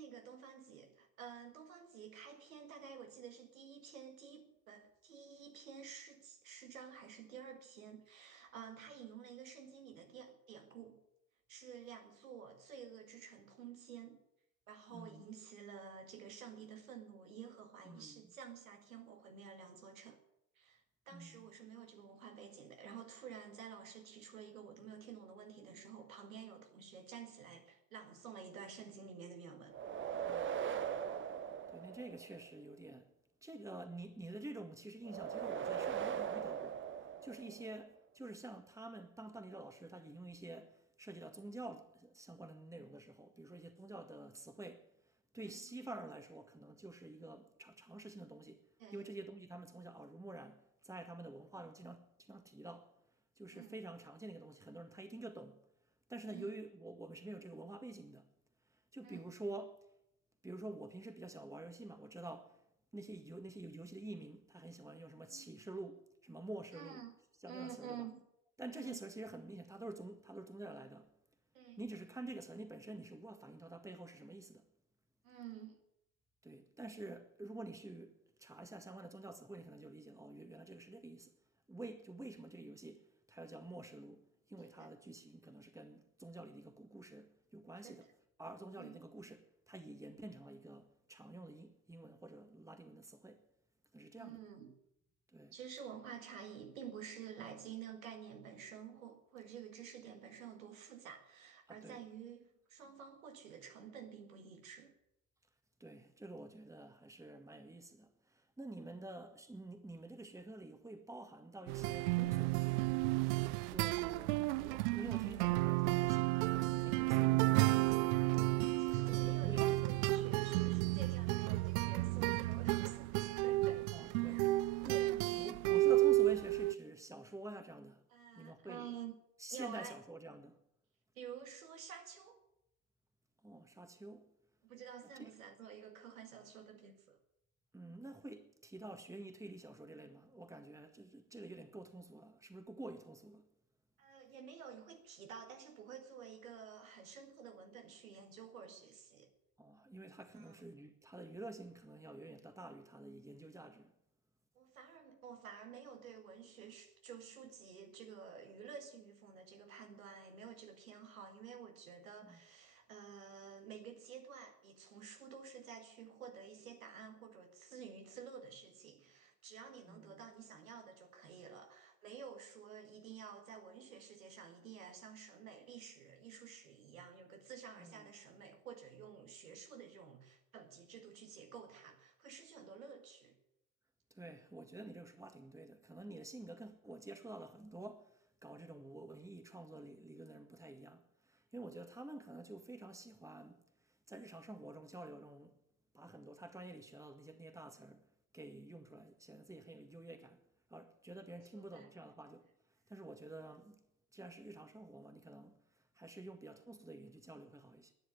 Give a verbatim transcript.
那个东方极，嗯、东方极开篇大概我记得是第一篇，第一本第一篇诗诗章还是第二篇，嗯、他引用了一个圣经里的典典故，是两座罪恶之城通奸，然后嗯引起了这个上帝的愤怒，耶和华于是嗯降下天火毁灭了两座城。当时我嗯是没有这个文化背景的，然后突然在老师提出了一个我都没有听懂的问题的时候，旁边有同学站起来朗诵了一段圣经里面的原文。对，那这个确实有点，这个你你的这种其实印象，其实我在上面也遇到过，就是一些就是像他们当当地的老师，他引用一些涉及到宗教相关的内容的时候，比如说一些宗教的词汇，对西方人来说可能就是一个常常识性的东西，因为这些东西他们从小耳濡目染，在他们的文化中经常经常提到，就是非常常见的一个东西，很多人他一听就懂。但是呢，由于我我们是没有这个文化背景的，就比如说。比如说我平时比较喜欢玩游戏嘛，我知道那些游那些有游戏的译名，他很喜欢用什么启示录、什么末世录，像这样的词对吧？但这些词其实很明显，它都是宗它都是宗教来的。你只是看这个词，你本身你是无法反映到它背后是什么意思的。嗯，对。但是如果你去查一下相关的宗教词汇，你可能就理解了，哦，原原来这个是这个意思。为就为什么这个游戏它要叫末世录？因为它的剧情可能是跟宗教里的一个古故事有关系的。而宗教里那个故事，它也演变成了一个常用的英英文或者拉丁文的词汇，可能是这样的。嗯，对，其实是文化差异，并不是来自于那个概念本身或或者这个知识点本身有多复杂，而在于双方获取的成本并不一致。对，这个我觉得还是蛮有意思的。那你们的你你们这个学科里会包含到一些，你有听过？小说呀这样的，你们会现代小说这样的，比如说《沙丘》。哦，《沙丘》不知道算不算作为一个科幻小说的鼻子？嗯，那会提到悬疑推理小说这类吗？我感觉这这这个有点够通俗了，是不是过过于通俗了？呃，也没有，也会提到，但是不会作为一个很深刻的文本去研究或者学习。哦，因为它可能是娱，它的娱乐性可能要远远大大于它的研究价值。反而我反而没有对文学就书籍这个娱乐性与否的这个判断，也没有这个偏好，因为我觉得，呃，每个阶段你从书都是在去获得一些答案或者自娱自乐的事情，只要你能得到你想要的就可以了，没有说一定要在文学世界上一定要像审美、历史、艺术史一样有个自上而下的审美，或者用学术的这种等级制度去解构它，会失去很多乐趣。对，我觉得你这个说话挺对的，可能你的性格跟我接触到的很多搞这种文艺创作理理论的人不太一样，因为我觉得他们可能就非常喜欢在日常生活中交流中，把很多他专业里学到的那些那些大词儿给用出来，显得自己很有优越感，然后觉得别人听不懂这样的话就，但是我觉得既然是日常生活嘛，你可能还是用比较通俗的语言去交流会好一些。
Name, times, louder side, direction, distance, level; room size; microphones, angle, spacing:
voice 1, 0.0-11.0 11.5-14.2 14.7-20.2 20.6-29.8 37.4-37.6 45.4-45.6 48.8-49.0 53.5-53.8 56.3-56.5 59.0-59.3 65.3-65.5 66.7-67.1 67.5-68.2 68.7-69.0 71.5-71.8 75.2-75.8 84.6-84.9 87.8-88.1 88.8-89.0 94.2-94.7 95.5-104.9 108.9-109.0 118.8-124.2 124.9-125.1 128.1-129.1 129.5-130.0 131.2-132.4 134.6-137.2 144.0-149.3 150.3-150.6 154.6-183.4 201.5-201.9, right 8 dB, 75° right, 2.0 m, -51 dB
voice 2, 14.9-15.3 17.8-18.3 21.1-21.4 30.1-30.6 31.7-33.1 33.4-36.8 37.2-48.6 48.9-52.9 53.4-55.6 56.1-58.3 58.7-59.8 60.4-62.6 62.9-67.0 67.4-68.1 68.6-71.1 71.8-74.6 76.4-81.3 81.7-88.1 88.4-93.5 93.9-94.4 95.3-95.5 101.7-102.0 105.8-112.9 113.7-116.3 116.5-117.9 118.8-119.9 123.9-124.4 124.8-128.0 128.3-128.9 129.4-130.6 133.4-134.3 135.0-135.3 137.7-143.4 149.6-153.9 162.2-162.4 169.8-170.2 177.8-178.1 184.1-195.6 195.9-198.0 198.3-200.4 200.7-202.5 202.9-203.8 204.1-207.9, right 2 dB, 5° right, 1.8 m, -50 dB
sound 1, 29.7-32.5 35.1-37.8, right 9 dB, 30° right, 0.8 m, -40 dB
sound 2, 111.7-126.8, right 21 dB, 60° right, 0.5 m, -32 dB
12.0 x 10.0 x 9.8 m
figure-of-eight pair, 60°, 41 cm